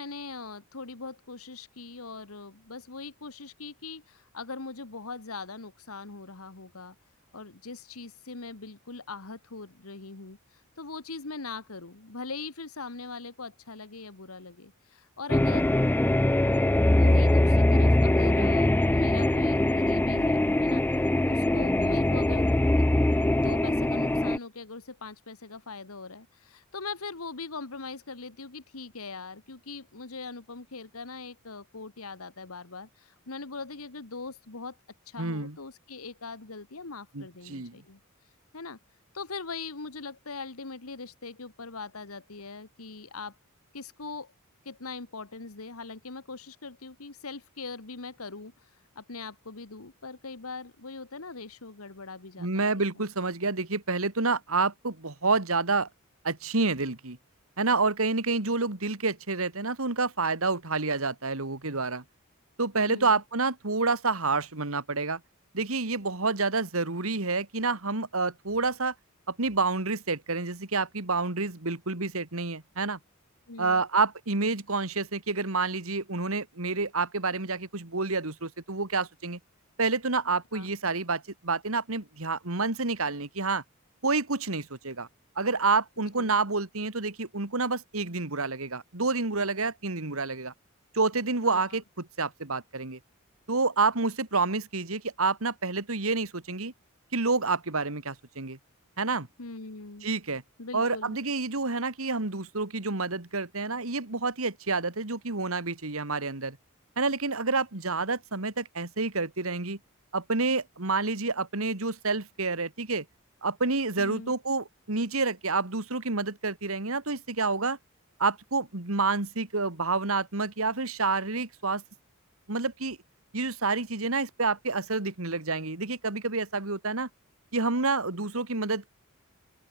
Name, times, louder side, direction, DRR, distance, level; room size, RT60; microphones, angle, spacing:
voice 1, 0.0-7.0 7.3-15.7 16.8-22.9 23.4-34.8 35.1-43.4 43.7-44.3 44.6-52.8 62.9-63.2 73.5-73.8 80.5-80.7 86.0-86.3 91.4-91.8 99.4-100.1 100.6-101.2 114.0-114.3, left 4 dB, 80° left, 1.8 m, -41 dB
sound 1, 15.3-24.4, left 1 dB, 10° left, 0.4 m, -22 dB
voice 2, 35.2-35.6 37.1-37.8 52.4-55.9 56.2-57.2 57.6-62.0 62.6-65.2 65.5-68.9 69.3-73.0 73.6-79.4 79.8-83.6 84.0-85.1 85.4-90.5 90.9-93.0 93.5-96.7 97.1-98.6 99.0-99.3 100.0-100.4 100.7-106.6 107.0-109.8 110.1-113.0 113.4-117.8 118.2-121.8 122.5-123.0 123.3-127.1 127.5-128.9, right 3 dB, 70° right, 2.4 m, -28 dB
open air
head